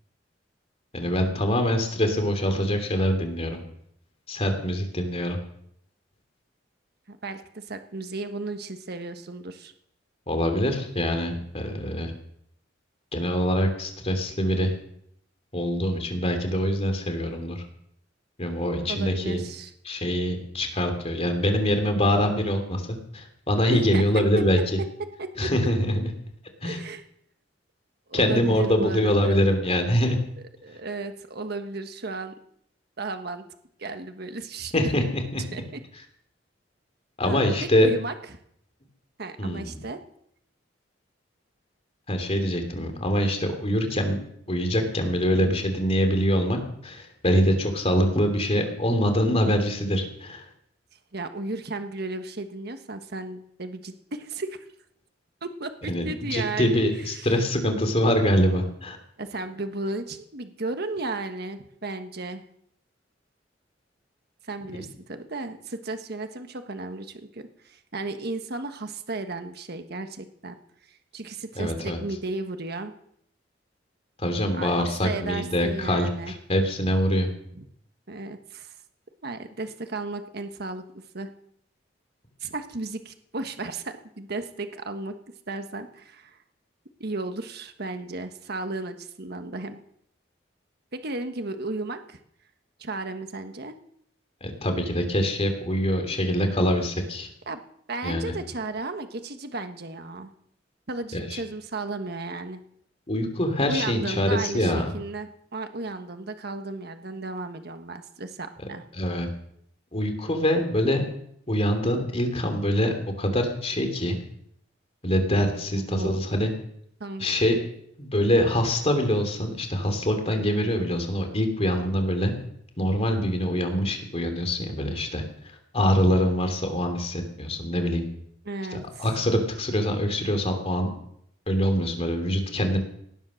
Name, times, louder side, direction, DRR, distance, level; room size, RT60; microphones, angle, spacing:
voice 1, 0.9-3.6 4.3-5.4 10.3-12.1 13.1-14.7 15.5-17.6 18.4-19.4 19.8-22.9 23.1-24.6 25.4-26.1 26.6-26.8 28.1-30.2 34.7-35.4 37.2-37.9 39.4-39.8 42.1-44.2 44.5-46.6 46.8-50.4 55.9-59.0 71.5-72.0 74.2-77.3 94.4-97.3 98.0-98.3 101.1-101.4 103.1-104.9 108.9-109.3 109.9-111.0 111.5-114.2 115.0-116.5 117.2-117.6 118.0-122.3 122.8-125.2 125.7-128.0 129.0-130.9 131.5-132.8, equal, 35° left, 5 dB, 3.1 m, -24 dB
voice 2, 7.1-9.7 18.9-19.7 23.7-24.2 24.8-24.9 25.2-25.5 26.6-27.0 28.1-29.4 30.6-32.4 33.0-33.5 33.8-34.7 35.0-35.1 35.5-35.8 37.2-38.1 39.2-40.0 45.3-45.7 51.1-54.6 55.4-57.3 59.2-62.4 64.4-70.5 70.9-72.9 74.5-76.3 77.5-77.7 78.1-78.8 79.2-81.3 82.4-85.1 85.5-86.4 87.0-89.8 90.9-92.2 92.8-93.8 97.5-97.6 97.9-100.3 100.9-102.6 103.7-108.8 115.7-116.1 117.0-117.2 121.9-122.0 128.4-129.0, right 3 dB, 60° right, 7 dB, 1.4 m, -34 dB
18.5 x 9.6 x 6.5 m, 0.70 s
head